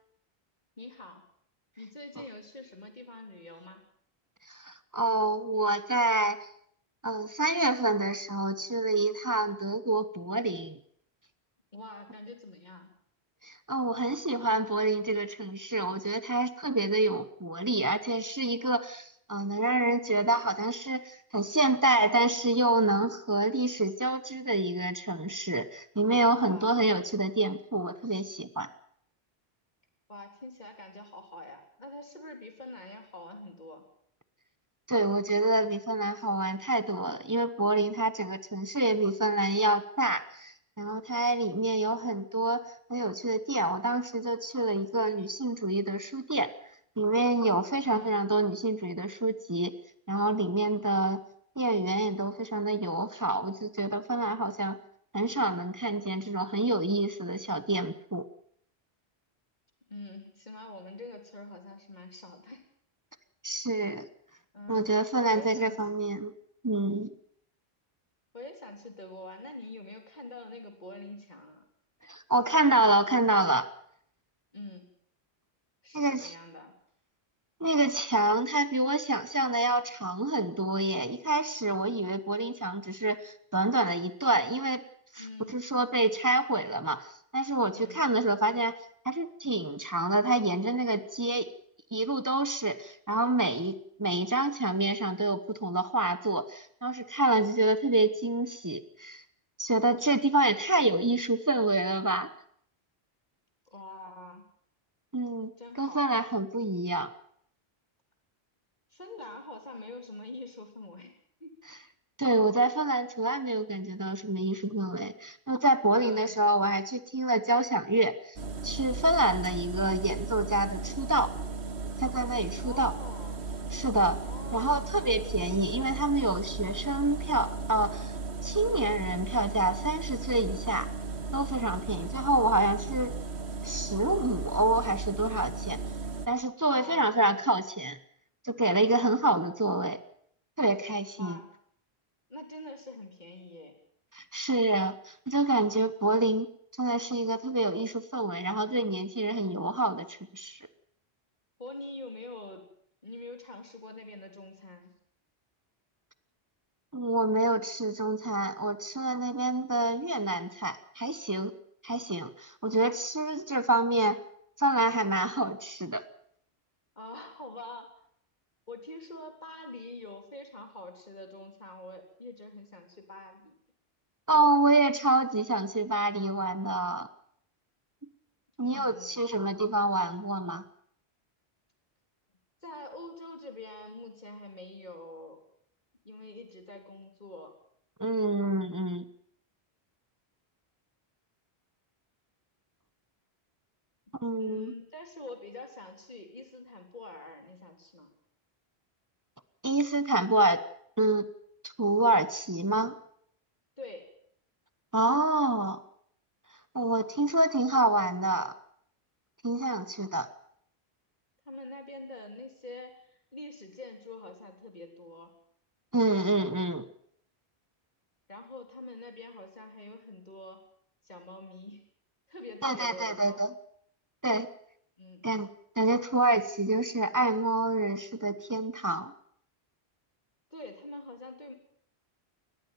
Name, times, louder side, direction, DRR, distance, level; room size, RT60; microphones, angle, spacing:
voice 1, 0.8-1.2 1.8-3.9 11.7-12.9 26.4-26.7 30.1-33.9 47.8-48.1 59.9-62.7 64.5-65.9 68.3-71.6 74.5-74.9 75.8-76.7 85.2-85.5 87.7-88.0 103.7-104.4 105.6-106.1 108.9-111.5 115.9-116.4 122.6-123.5 124.2-124.9 136.7-137.2 141.2-141.5 142.3-143.7 151.6-152.7 153.0-154.9 167.0-168.0 168.7-173.5 178.6-179.3 182.6-185.4 186.0-187.5 194.4-198.1 203.8-204.1 210.2-210.3 211.5-215.3 218.3-220.6 221.0-221.8 222.3-223.4 225.0-225.2 230.5-231.5, left 2 dB, 45° left, 5 dB, 3.8 m, -45 dB
voice 2, 4.5-6.4 7.0-10.8 13.4-28.7 34.9-46.5 47.0-49.7 50.1-51.2 51.6-54.8 55.1-58.3 63.4-64.1 64.7-66.3 66.6-67.1 72.1-73.7 75.9-76.3 77.6-84.8 85.1-85.2 85.5-87.1 87.3-88.7 89.0-91.5 91.9-99.2 99.6-102.3 105.1-105.5 105.8-107.1 112.2-118.1 118.6-121.3 122.0-122.9 123.7-124.2 124.5-128.1 128.4-130.9 131.3-133.1 133.6-135.8 136.3-138.0 138.4-140.0 140.6-141.4 144.1-146.5 146.8-150.6 156.9-161.5 161.8-164.2 164.6-166.0 174.3-177.1 178.6-180.6 188.0-189.0 194.2-194.7 199.6-200.6 201.0-201.3 201.6-202.9 204.9-205.8 206.7-208.5 209.4-210.3 215.9-216.9 222.6-223.5 224.2-224.5 225.2-225.5 225.8-229.1, right 2 dB, 20° right, 13 dB, 1.1 m, -27 dB
sound 1, 118.4-136.3, right 4 dB, 80° right, 1.7 m, -36 dB
20.0 x 14.5 x 9.3 m, 0.65 s
omnidirectional pair, 1.1 m